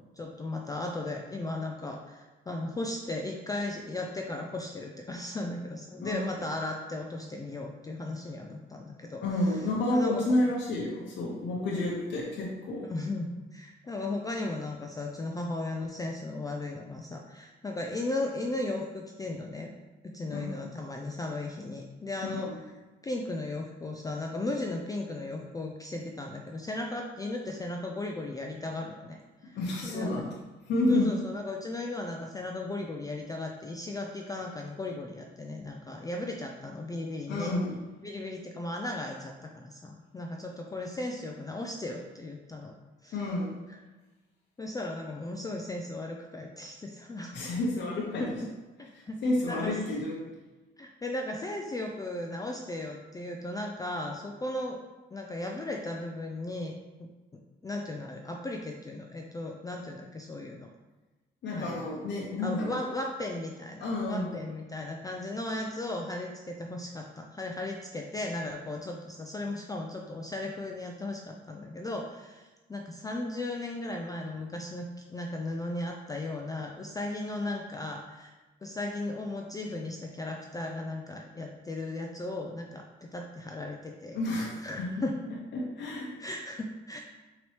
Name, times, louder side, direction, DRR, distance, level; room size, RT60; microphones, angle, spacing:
voice 1, 0.2-9.2 9.5-9.6 9.9-10.4 12.9-19.7 20.0-22.6 23.0-29.6 29.8-30.2 30.9-37.5 38.0-42.7 43.0-43.3 44.6-47.3 48.2-48.4 48.8-49.8 50.8-54.8 55.1-56.8 57.6-60.7 61.5-61.9 62.4-78.3 78.6-85.3 86.2-87.0, left 2 dB, 20° left, 1 dB, 0.3 m, -36 dB
voice 2, 9.2-12.8 20.3-20.6 22.2-22.5 29.5-30.3 30.7-31.1 37.3-37.8 43.1-43.5 47.3-48.2 49.2-50.1 61.4-62.7 63.8-64.3 84.1-84.5 85.5-86.2, left 1 dB, 60° left, -4 dB, 0.8 m, -29 dB
4.1 x 2.9 x 3.1 m, 1.2 s
cardioid pair, 90°, 20 cm